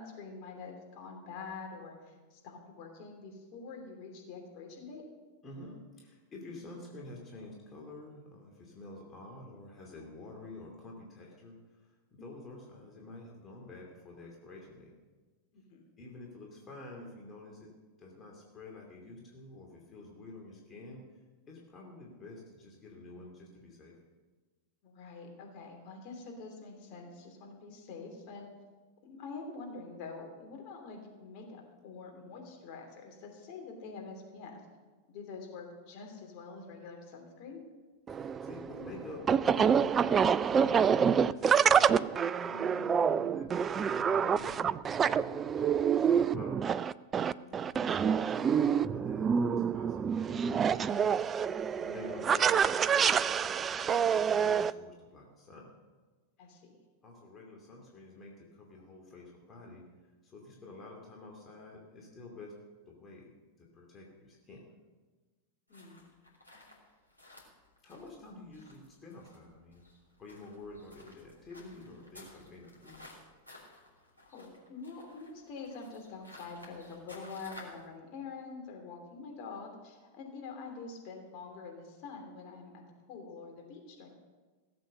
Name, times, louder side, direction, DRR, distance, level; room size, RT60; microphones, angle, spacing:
voice 1, 0.0-5.0 15.5-15.8 24.8-28.5 29.0-34.6 35.1-37.6 47.3-47.6 52.0-52.3 56.4-56.7 65.7-66.0 74.3-84.1, left 4 dB, 40° left, 1 dB, 3.0 m, -46 dB
voice 2, 5.4-14.9 16.0-17.7 18.0-21.0 21.5-24.0 38.1-40.3 40.5-42.2 42.4-46.6 47.5-51.2 51.8-55.7 57.0-59.8 60.2-62.5 62.9-63.3 63.6-64.7 66.5-66.6 67.8-69.8 70.2-73.2, left 2 dB, 20° left, -1 dB, 2.6 m, -49 dB
sound 1, 38.1-54.7, right 7 dB, 20° right, 0.3 m, -27 dB
sound 2, 65.7-77.9, left 1 dB, 90° left, 3.0 m, -55 dB
17.0 x 7.8 x 6.6 m, 1.3 s
figure-of-eight pair, 90°, 0 cm